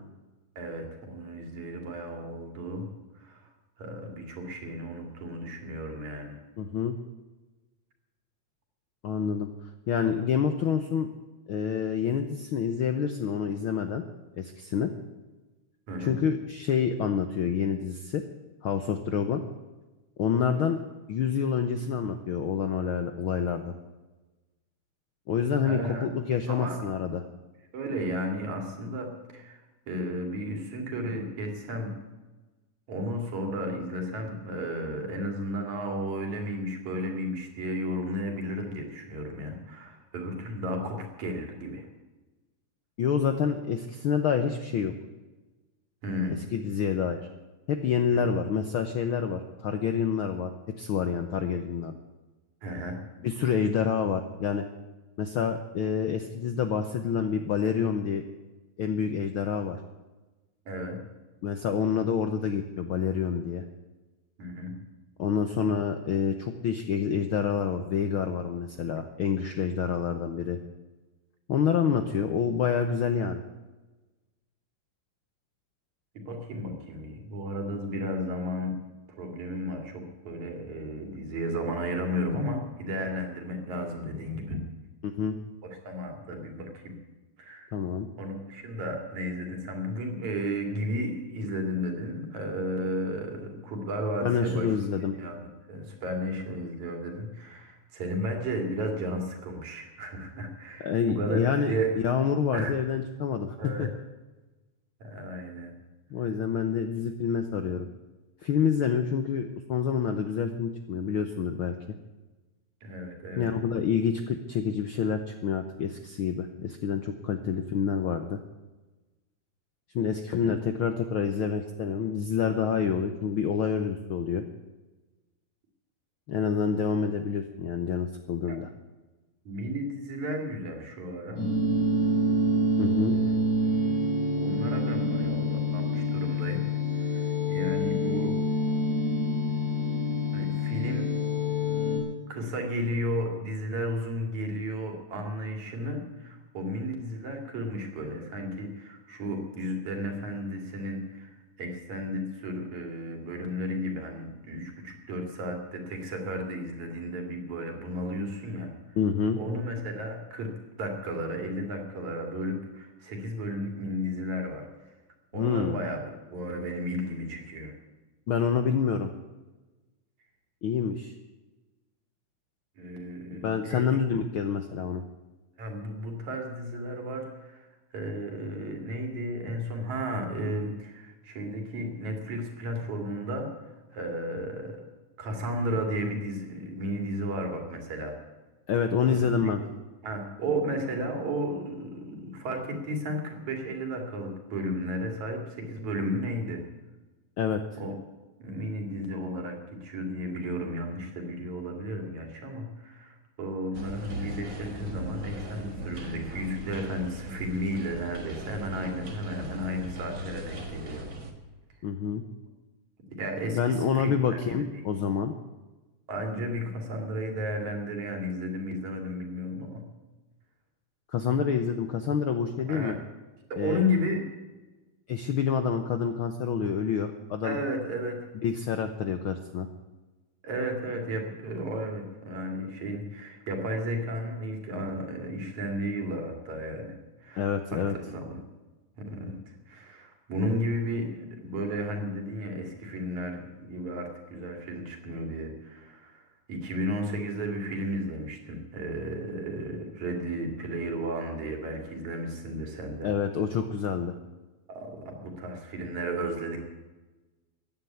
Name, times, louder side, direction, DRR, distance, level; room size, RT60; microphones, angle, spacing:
voice 1, 0.6-2.9 3.1-3.4 3.8-6.4 15.9-16.2 25.7-26.1 26.5-26.8 27.7-29.6 29.9-31.9 32.9-41.9 46.0-46.4 48.1-48.3 52.6-53.0 60.7-61.0 64.4-64.8 76.1-78.7 79.2-84.6 85.8-87.0 87.4-87.7 88.2-94.7 95.2-95.4 95.7-101.4 101.7-102.0 102.5-102.8 103.6-103.9 105.0-105.7 112.8-113.5 120.3-120.5 128.5-128.6 129.5-131.5 132.9-134.0 134.4-136.6 136.9-138.4 140.3-141.1 142.3-158.7 159.4-164.7 165.3-167.7 172.8-173.9 175.6-177.7 177.9-183.5 183.9-184.9 185.2-188.2 189.0-189.7 190.0-196.6 197.8-197.9 198.4-211.1 213.2-214.8 216.1-219.8 222.7-223.0 223.5-224.2 227.4-228.2 230.4-237.0 237.2-237.8 238.1-238.5 239.0-239.4 239.7-246.2 246.5-253.1 254.7-256.6, equal, 70° right, 3 dB, 3.9 m, -33 dB
voice 2, 6.6-6.9 9.0-11.1 11.5-14.0 14.4-14.9 16.0-18.2 18.6-19.4 20.2-20.8 21.1-23.7 25.3-27.2 43.0-44.9 46.5-47.3 47.7-50.5 50.8-52.0 53.2-54.7 55.2-58.2 58.8-59.8 61.4-63.6 65.2-70.6 71.5-73.4 85.0-85.4 87.7-88.1 94.2-95.2 100.8-101.7 102.0-103.9 106.1-107.9 108.4-111.7 113.4-118.4 119.9-124.4 126.3-128.7 132.8-133.2 159.0-159.4 165.3-165.8 168.3-169.1 170.6-171.1 173.4-175.0 188.7-189.6 197.4-197.6 211.8-212.2 213.5-215.3 221.1-222.9 223.6-223.8 225.1-227.6 228.4-229.7 237.4-237.9 253.0-254.1, left 7 dB, 70° left, 7 dB, 1.2 m, -27 dB
sound 1, 131.4-142.0, left 1 dB, 85° left, 7.1 m, -27 dB
sound 2, 203.7-211.3, equal, 35° right, 1.6 m, -38 dB
15.0 x 10.0 x 9.5 m, 1.2 s
omnidirectional pair, 3.4 m